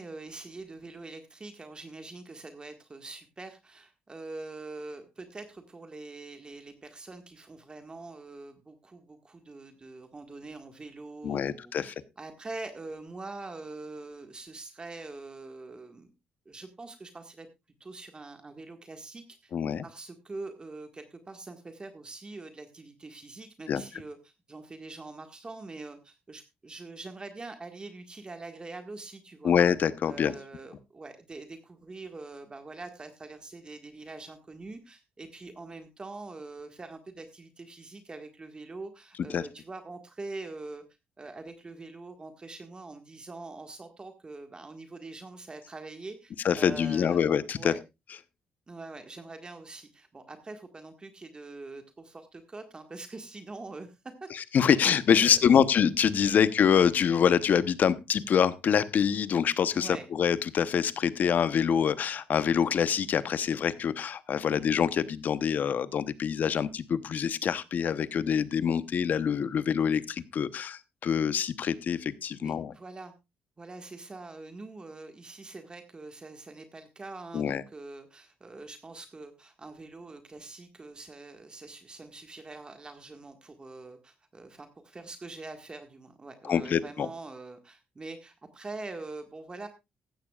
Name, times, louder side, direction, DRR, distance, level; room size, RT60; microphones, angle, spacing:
voice 1, 0.0-16.1 16.5-17.5 17.8-19.5 19.8-29.5 30.0-40.8 41.2-47.2 47.6-47.8 48.7-54.3 54.6-54.7 55.1-55.5 56.3-56.4 59.7-60.1 64.5-64.6 72.4-73.2 73.6-89.7, right 3 dB, 25° right, 6 dB, 1.7 m, -44 dB
voice 2, 11.2-11.9 19.5-19.8 23.7-23.8 29.4-30.3 39.3-39.4 46.4-47.7 54.3-72.7 77.3-77.6 86.4-87.1, left 8 dB, 60° left, 15 dB, 0.9 m, -25 dB
15.5 x 12.5 x 2.4 m, 0.24 s
cardioid pair, 85°, 3 cm